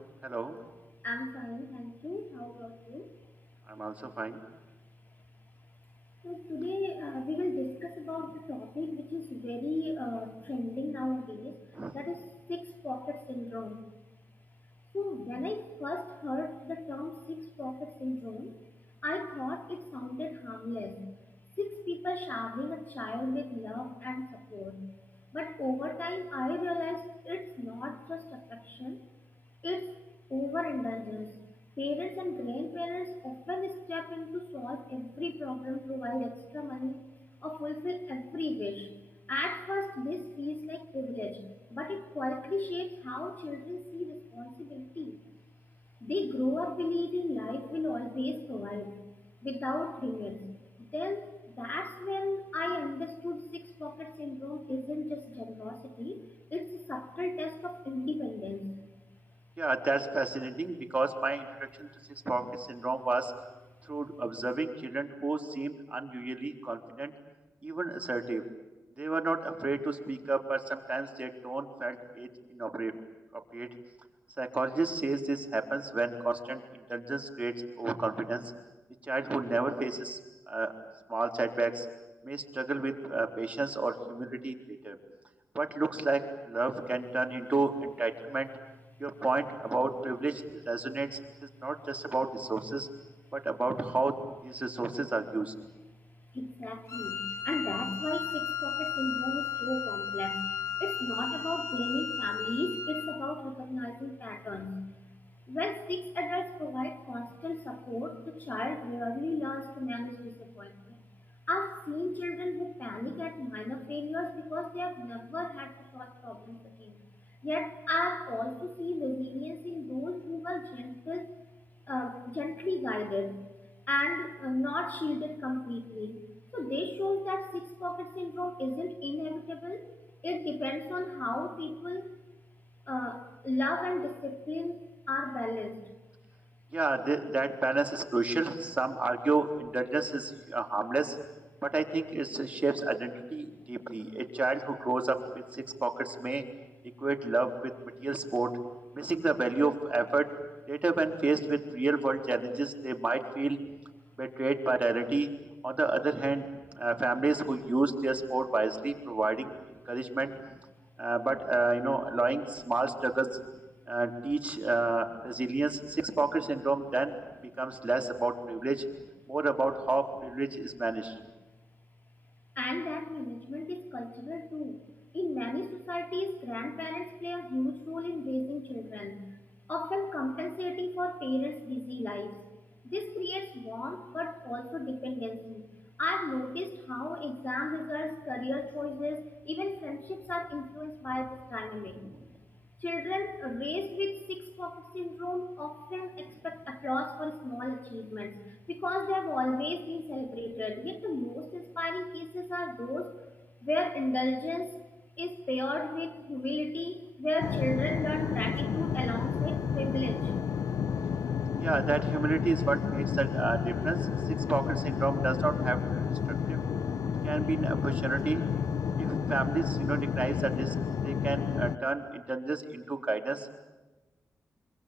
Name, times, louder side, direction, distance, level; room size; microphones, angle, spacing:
voice 1, 0.2-0.6 3.7-4.4 11.7-11.9 59.6-61.9 62.3-63.3 63.8-67.1 67.6-68.4 69.0-72.9 73.3-73.7 74.4-78.5 79.0-80.2 80.5-80.7 81.1-81.9 82.2-84.6 84.8-85.0 85.5-88.5 89.0-92.9 93.3-94.1 94.4-95.5 136.7-141.2 141.6-146.4 147.0-147.7 148.0-148.5 148.9-150.3 150.7-153.6 154.2-155.3 155.6-156.4 156.8-160.3 161.0-163.4 163.9-167.2 167.6-168.8 169.3-171.2 211.6-215.8 216.1-216.2 216.5-216.6 217.2-218.4 219.0-220.7 221.0-223.6, right 3 dB, 25° right, 4.1 m, -31 dB
voice 2, 1.0-3.1 6.2-11.6 11.9-13.8 14.9-18.6 19.0-21.0 21.6-24.8 25.3-29.0 29.6-30.0 30.3-31.4 31.8-37.1 37.4-38.9 39.3-45.2 46.0-49.0 49.4-50.5 50.8-58.7 96.3-104.8 105.5-111.0 111.5-117.0 117.4-121.3 121.9-123.5 123.9-126.2 126.5-129.9 130.2-132.1 132.9-135.9 172.6-174.8 175.1-179.2 179.7-182.4 182.8-185.7 186.0-192.0 192.8-203.2 203.6-204.9 205.2-210.4, left 2 dB, 30° left, 3.5 m, -35 dB
Wind instrument woodwind instrument, 96.9-103.2, left 8 dB, 60° left, 5.3 m, -35 dB
sound 1, 207.4-221.8, left 7 dB, 80° left, 1.0 m, -31 dB
26.0 x 26.0 x 8.8 m
cardioid pair, 95°, 6 cm